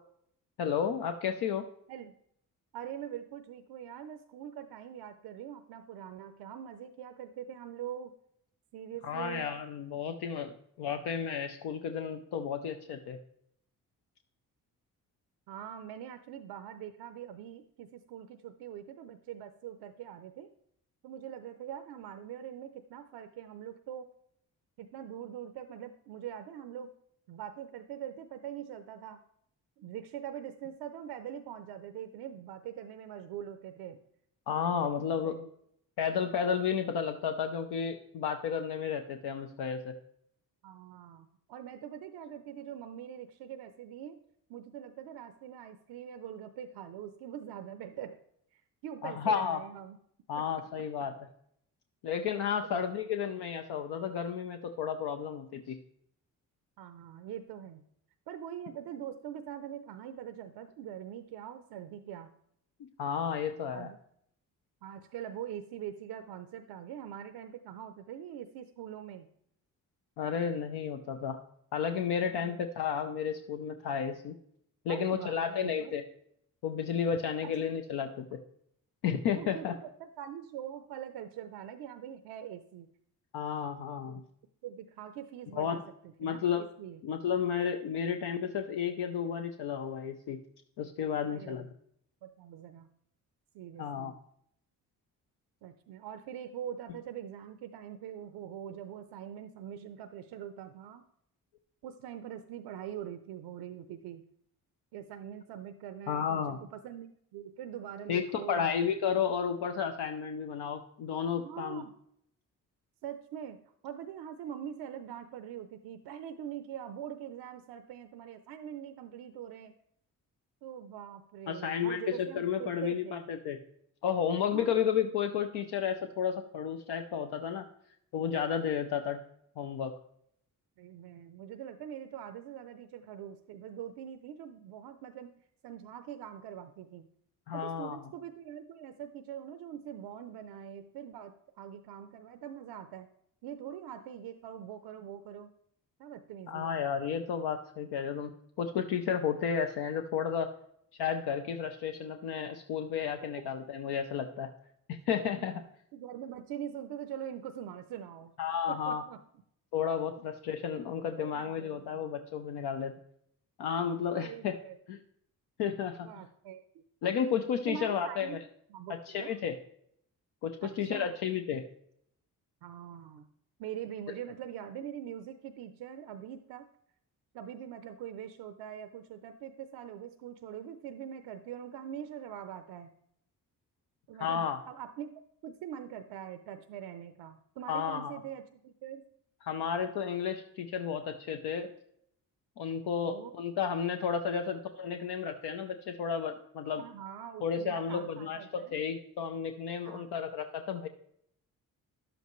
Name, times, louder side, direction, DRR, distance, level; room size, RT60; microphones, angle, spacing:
voice 1, 0.6-1.6 9.0-13.2 34.5-35.4 36.0-39.9 49.0-49.6 50.3-51.1 52.0-55.8 63.0-63.9 70.2-71.4 71.7-74.4 74.9-76.0 76.6-78.4 79.0-79.7 83.3-84.2 85.5-85.8 86.2-86.7 87.0-90.4 90.8-91.7 93.8-94.1 106.1-106.6 108.1-111.8 121.5-123.6 124.0-127.7 128.1-129.2 129.6-129.9 137.5-138.0 146.5-148.3 148.6-150.5 151.0-154.5 154.9-155.6 158.4-159.0 159.7-162.9 163.6-164.6 164.9-165.0 165.6-166.1 167.0-168.4 168.9-169.5 170.4-171.6 184.2-184.6 187.7-188.1 189.4-191.7 192.6-196.8 197.4-200.9, left 7 dB, 80° left, 6 dB, 0.6 m, -32 dB
voice 2, 2.7-8.1 8.7-9.5 9.9-10.0 15.5-20.5 21.0-24.1 24.8-26.9 27.3-29.2 29.8-34.0 35.2-35.5 40.6-44.2 44.5-48.2 48.5-50.0 50.4-50.6 52.6-52.8 56.8-57.8 58.3-62.3 63.7-64.0 64.8-69.3 72.4-72.7 74.9-75.9 77.4-77.6 79.3-82.9 84.0-84.2 84.6-87.0 91.2-91.7 92.2-92.9 93.5-94.2 95.6-101.0 101.8-104.2 104.9-108.7 111.3-111.9 113.0-119.7 120.6-123.3 124.5-124.9 130.8-135.3 135.6-137.1 137.5-143.1 143.4-145.5 146.0-146.8 155.2-155.6 155.9-158.3 158.7-159.2 161.2-162.1 164.2-164.8 166.0-166.8 167.7-168.4 168.7-169.3 170.6-171.1 172.6-173.3 173.6-176.7 177.3-182.9 184.1-185.1 185.4-189.0 193.0-193.4 196.8-198.8 199.8-200.3, right 10 dB, 90° right, 9 dB, 0.6 m, -43 dB
11.0 x 7.8 x 3.1 m, 0.71 s
cardioid pair, 65°, 38 cm